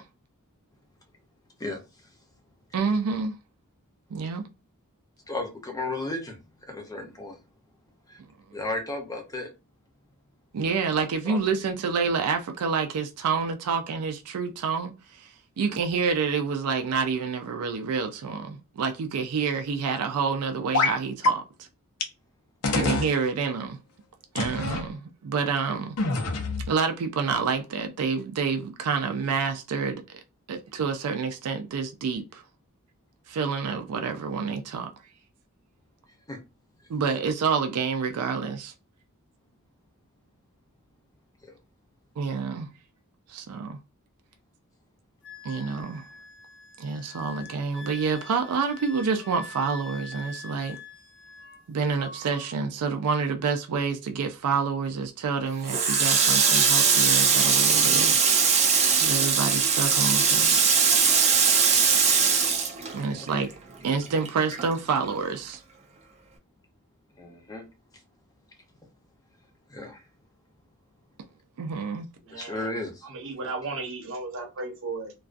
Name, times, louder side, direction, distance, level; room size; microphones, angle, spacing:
voice 1, 2.7-3.4 4.1-4.4 10.5-21.4 22.7-23.8 24.3-26.0 26.7-30.0 30.5-32.4 33.3-34.9 36.9-38.7 42.2-42.7 43.3-43.8 45.4-46.0 46.8-50.8 51.7-58.2 59.0-60.5 62.9-63.5 63.8-65.6 71.6-72.1, right 5 dB, 90° right, 0.4 m, -28 dB
voice 2, 5.3-6.4 6.7-7.4 8.1-8.2 8.5-9.5 11.3-11.4 22.7-23.0 36.3-36.4 41.4-41.6 63.1-63.2 64.5-64.6 67.2-67.6 69.7-70.0 72.3-73.1, left 2 dB, 15° left, 0.6 m, -34 dB
Game UI sounds, 20.7-21.0 21.2-21.3 22.0-22.1 22.6-23.1 24.3-24.8 26.0-26.7, left 3 dB, 90° left, 0.6 m, -25 dB
Wind instrument woodwind instrument, 45.2-51.6 51.9-52.6, left 3 dB, 55° left, 0.8 m, -45 dB
Water tap faucet, 55.7-63.5 63.8-65.1, right 6 dB, 30° right, 0.4 m, -21 dB
voice 3, 72.2-72.7 73.0-75.1, right 3 dB, 60° right, 0.7 m, -35 dB
2.3 x 2.3 x 2.4 m
head